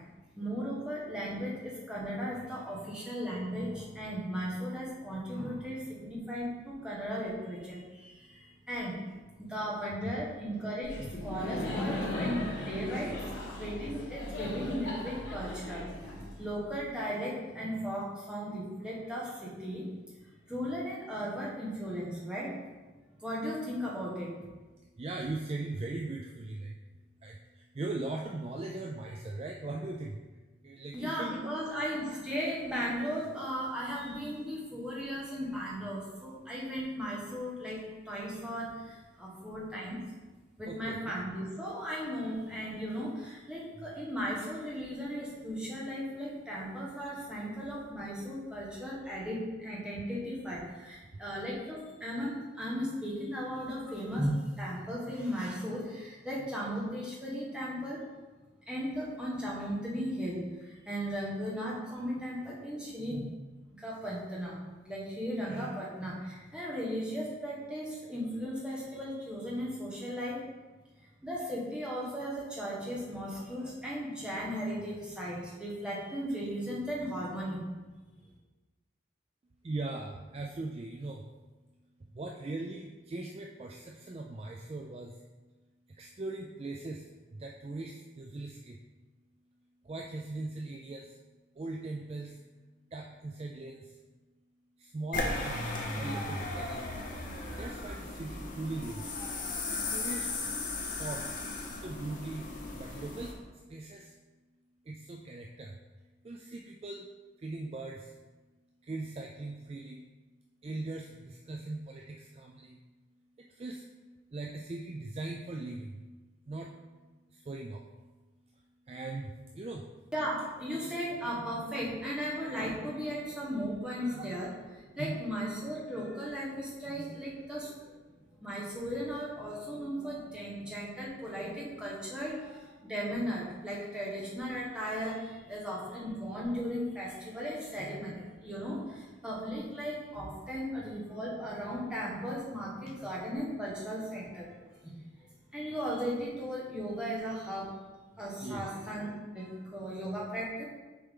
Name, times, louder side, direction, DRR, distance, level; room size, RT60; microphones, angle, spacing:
voice 1, 0.3-8.9 9.4-20.0 20.5-22.5 23.2-24.3 30.9-40.0 40.6-58.0 58.7-63.2 63.7-64.6 64.8-70.4 71.2-77.6 120.1-127.7 128.4-144.5 144.8-145.3 145.5-147.7 148.2-150.7, equal, 5° right, -6 dB, 1.3 m, -36 dB
voice 2, 8.0-8.7 24.7-31.5 39.2-39.3 40.7-41.0 51.1-51.2 79.6-81.3 82.0-85.2 85.9-88.8 89.8-91.2 91.5-92.4 92.9-94.0 94.8-96.9 97.5-99.2 99.6-100.4 100.8-101.4 101.7-104.2 104.8-108.2 108.8-110.1 110.6-120.1 124.2-124.3 125.0-125.2 132.8-132.9 138.4-138.5 139.9-140.0 144.7-144.8 148.4-148.7, right 2 dB, 30° right, 1 dB, 0.3 m, -41 dB
Laughter, 10.8-16.7, left 1 dB, 85° left, 1.6 m, -37 dB
sound 1, 95.1-103.3, left 2 dB, 45° left, 0.9 m, -36 dB
6.6 x 4.6 x 3.7 m, 1.2 s
head